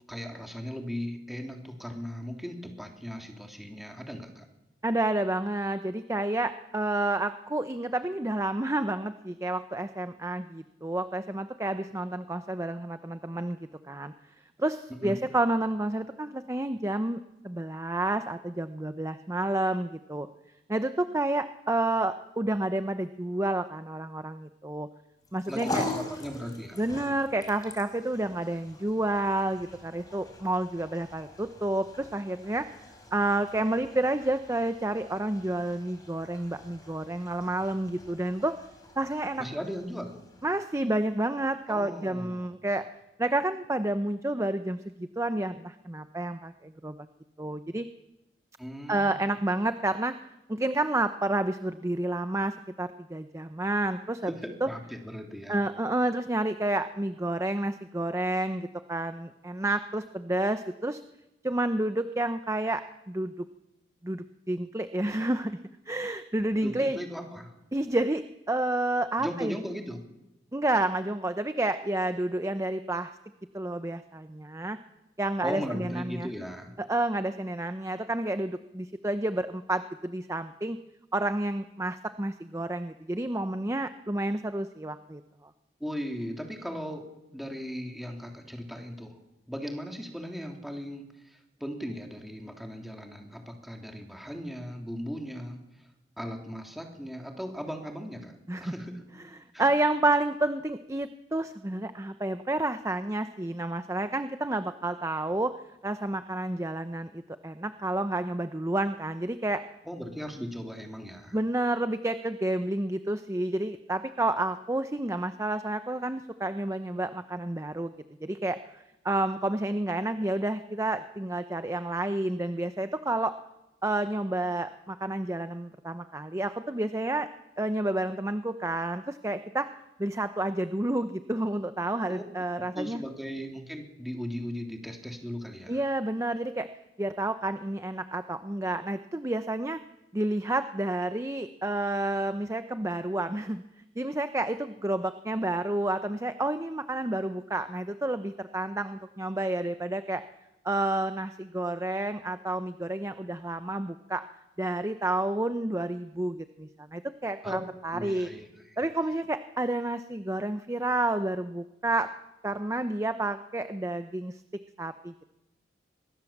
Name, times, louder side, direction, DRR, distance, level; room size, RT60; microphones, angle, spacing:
voice 1, 0.1-4.5 15.0-15.2 25.5-26.8 39.4-40.2 41.7-42.5 48.6-49.2 54.2-55.6 66.6-67.5 69.2-70.0 75.4-76.7 85.8-87.1 87.3-89.2 89.5-95.9 96.2-99.0 99.5-99.7 109.8-111.4 132.1-132.2 132.7-135.8 157.4-157.6 157.9-158.9, equal, ahead, 2 dB, 3.2 m, -38 dB
voice 2, 4.8-13.6 13.9-14.1 14.6-20.3 20.7-24.9 25.3-25.8 26.8-32.7 33.1-38.6 39.0-39.5 40.4-42.9 43.2-47.0 47.4-47.9 48.9-50.2 50.5-54.3 54.6-54.7 55.5-61.0 61.4-63.5 64.0-65.6 65.9-67.0 67.7-69.5 70.5-73.1 73.5-74.8 75.2-76.3 76.8-80.8 81.1-85.2 98.5-98.7 99.6-105.6 105.8-109.7 111.3-117.9 118.2-123.4 123.8-127.3 127.6-129.7 130.0-133.0 135.7-136.7 137.0-139.8 140.1-143.6 144.0-150.2 150.6-154.2 154.6-158.3 158.8-162.1 162.4-165.1, right 1 dB, 15° right, 10 dB, 0.7 m, -30 dB
sound 1, 25.2-41.7, left 2 dB, 20° left, 4.4 m, -43 dB
23.0 x 21.5 x 7.3 m, 0.94 s
head